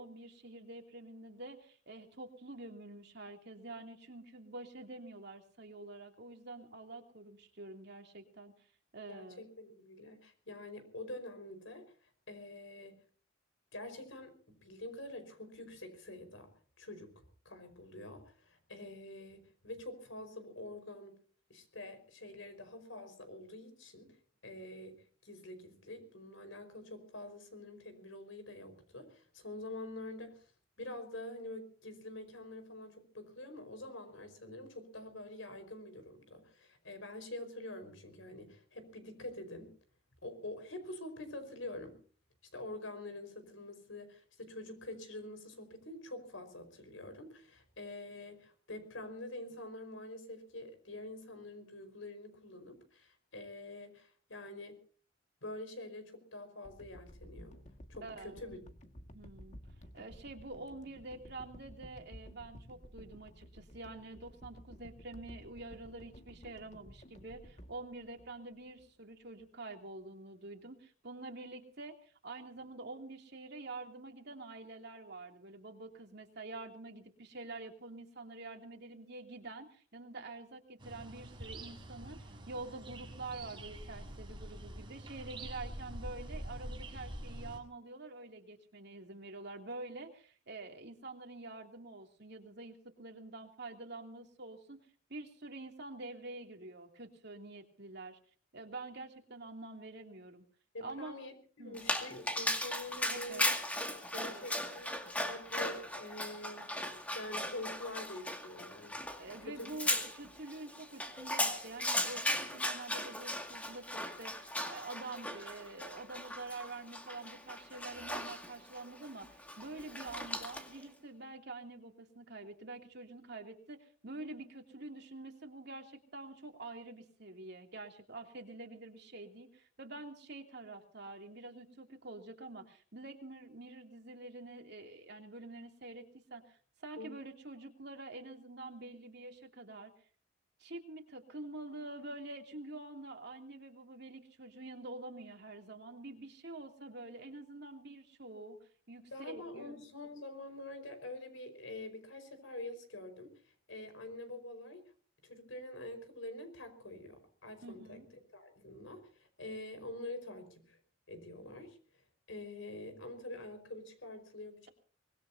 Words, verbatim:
bir şehir depreminde de e, toplu gömülmüş herkes. Yani çünkü baş edemiyorlar sayı olarak. O yüzden Allah korumuş diyorum gerçekten. E, Gerçekten öyle. Yani o dönemde eee, gerçekten bildiğim kadarıyla çok yüksek sayıda çocuk kayboluyor. Eee, ve çok fazla bu organ işte şeyleri daha fazla olduğu için eee, gizli gizli bununla alakalı çok fazla sanırım tedbir olayı da yoktu. Son zamanlarda biraz da hani böyle gizli mekanlara falan çok bakılıyor ama o zamanlar sanırım çok daha böyle yaygın bir durumdu. Eee, ben şey hatırlıyorum çünkü hani hep bir dikkat edin. O, o hep o sohbeti hatırlıyorum. İşte organların satılması, işte çocuk kaçırılması sohbetini çok fazla hatırlıyorum. Ee, depremde de insanlar maalesef ki diğer insanların duygularını kullanıp ee, yani böyle şeylere çok daha fazla yelteniyor. Çok evet. kötü bir Hmm. Ee, Şey bu on bir depremde de e, ben çok duydum açıkçası. Yani doksan dokuz depremi uyarıları hiçbir işe yaramamış gibi. on bir depremde bir sürü çocuk kaybolduğunu duydum. Bununla birlikte aynı zamanda on bir şehire yardıma giden aileler vardı. Böyle baba kız mesela yardıma gidip bir şeyler yapalım, insanlara yardım edelim diye giden, yanında erzak getiren bir sürü insanı yolda gruplar var, böyle serseri grubu gibi. Şehre girerken böyle arabadaki her şeyi yağmalıyorlar, öyle geçmene izin veriyorlar. Böyle e, insanların yardımı olsun ya da zayıflıklarından faydalanması olsun, bir sürü insan devreye giriyor, kötü niyetliler. E, ben gerçekten anlam veremiyorum. deprem Ama hı, yetmiyormuş. İnsanların böyle gerçekten farklı eee, yani sonuçlar geliyor yani. E, ve Kötü bu kötülüğün çok üstünde bir şey. Yani e, çok tamamen hırsızlık işte adam e, adama zarar verme falan, bu tarz şeylerle normal karşılanmaz ama böyle bir anda birisi belki anne babasını kaybetti, belki çocuğunu kaybetti. Böyle bir kötülüğün düşünmesi, bu gerçekten çok ayrı bir seviye. Gerçekten affedilebilir bir şey değil. Ve ben şey taraftarıyım, biraz ütopik olacak ama Black Mir- Mirror dizilerini e, yani bölümlerini seyrettiysen, sanki böyle çocuklara en azından belli bir yaşa kadar çip mi takılmalı böyle, çünkü o anda anne ve baba belli ki çocuğun yanında olamıyor her zaman. Bir bir şey olsa böyle en azından birçoğu yüksek Galiba onu son zamanlarda öyle bir e, birkaç sefer Reels gördüm. E, anne babalar çocuklarının ayakkabılarına tag koyuyor. Hı iPhone hı. tag tag tarzında. E, onları takip ediyorlar. E, ama tabii ayakkabı çıkartılıyor.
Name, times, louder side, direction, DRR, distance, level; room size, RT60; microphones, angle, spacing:
voice 1, 0.0-8.5 8.9-9.4 58.0-58.6 59.1-59.6 59.9-94.8 95.1-98.2 98.5-100.4 100.8-101.2 101.6-101.8 103.1-103.5 104.1-104.5 109.1-139.9 140.6-149.8 157.6-158.1, right 2 dB, 60° right, 3 dB, 2.8 m, -47 dB
voice 2, 9.1-13.0 13.7-14.3 14.6-16.5 16.8-21.1 21.5-24.1 24.4-24.9 25.2-30.5 30.8-39.7 40.2-42.0 42.5-54.8 55.4-57.6 57.9-58.6 100.7-103.6 104.1-105.0 105.2-106.7 107.1-109.0 109.5-109.7 137.0-137.1 149.1-154.8 155.2-160.8 161.1-161.8 162.3-164.7, left 1 dB, 85° left, 9 dB, 5.0 m, -46 dB
sound 1, 56.6-68.9 69.4-69.5, equal, 35° left, 1.9 m, -54 dB
sound 2, 80.8-87.6, right 1 dB, 25° right, 5.9 m, -46 dB
Dog, 101.8-120.8, left 1 dB, 10° left, 2.2 m, -38 dB
24.0 x 21.0 x 2.8 m, 0.44 s
head